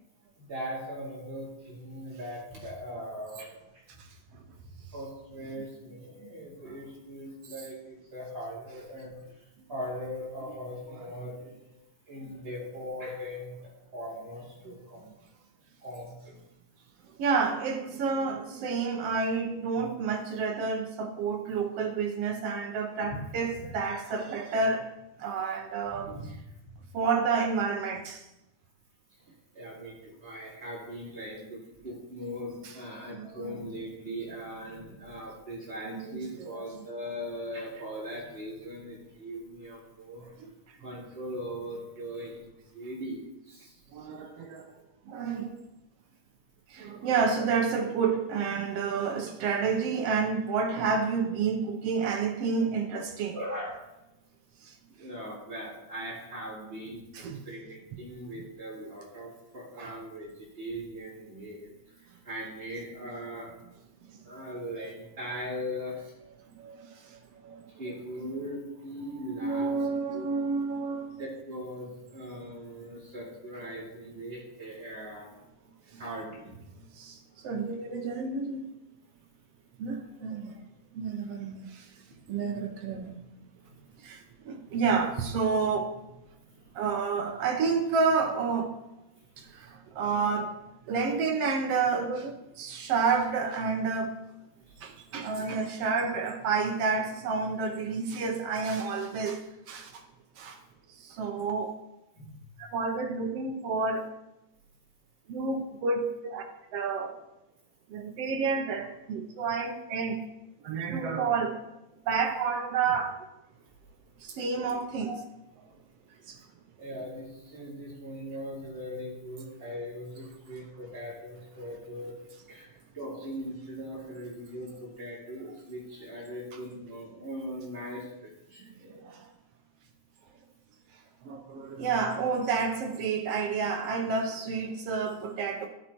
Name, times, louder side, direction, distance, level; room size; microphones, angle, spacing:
voice 1, 0.4-3.8 4.9-11.8 12.1-15.1 15.8-16.2 25.2-25.6 25.9-26.3 29.2-40.3 40.8-43.2 43.5-43.7 53.3-54.0 55.0-63.5 64.2-66.1 67.8-69.8 70.1-70.3 71.2-75.4 75.8-76.6 83.6-83.8 86.5-86.7 89.3-89.5 94.7-94.8 102.1-102.5 116.8-122.2 122.5-128.7, equal, 20° right, 4.3 m, -40 dB
voice 2, 17.2-24.9 25.2-26.4 26.9-28.2 32.6-32.8 33.1-33.6 35.8-36.6 40.4-40.8 43.9-44.7 45.1-45.6 46.7-53.4 54.6-54.7 57.1-57.4 59.8-60.0 66.6-67.7 69.4-71.2 75.9-76.0 76.9-78.6 79.8-80.6 80.9-81.9 82.3-83.2 84.0-86.0 86.7-88.7 89.4-90.6 90.9-94.2 94.8-100.0 100.4-100.6 100.9-101.8 102.6-104.1 105.3-106.4 106.7-107.1 107.9-110.2 110.6-111.7 112.1-113.2 114.2-115.1 116.2-116.4 128.6-129.3 131.2-135.7, right 5 dB, 65° right, 1.6 m, -30 dB
12.5 x 8.6 x 4.5 m
omnidirectional pair, 3.5 m